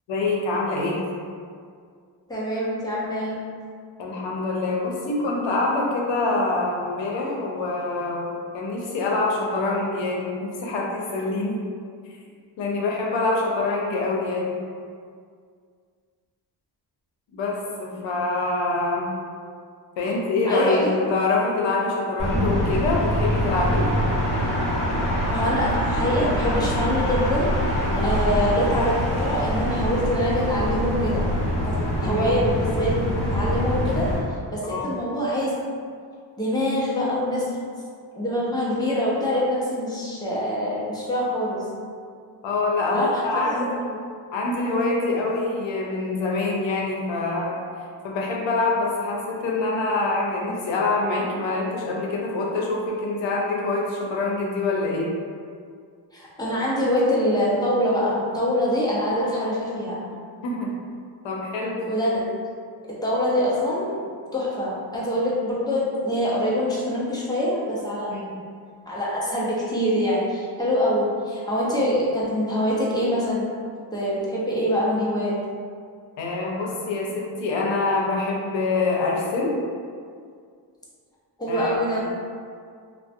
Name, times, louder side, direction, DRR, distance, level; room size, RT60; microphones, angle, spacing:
voice 1, 0.1-1.0 4.0-11.6 12.6-14.6 17.3-19.1 20.0-23.9 27.9-28.1 32.0-32.4 34.6-34.9 42.4-44.0 44.3-47.6 48.0-55.1 60.4-60.7 61.2-61.8 68.1-68.3 76.2-79.6 81.4-82.1, left 3 dB, 85° left, -2 dB, 0.6 m, -25 dB
voice 2, 2.3-3.7 20.1-20.2 20.5-20.9 25.3-27.5 28.0-31.3 31.6-34.1 34.5-35.5 36.4-37.6 38.1-41.7 42.9-43.7 56.1-60.0 61.9-62.2 62.9-64.0 64.3-68.1 68.9-73.5 73.9-75.5 81.4-82.1, equal, 10° left, -8 dB, 0.5 m, -24 dB
sound 1, 22.2-34.2, equal, 15° right, 0.8 m, -24 dB
2.5 x 2.1 x 2.5 m, 2.1 s
cardioid pair, 120°, 43 cm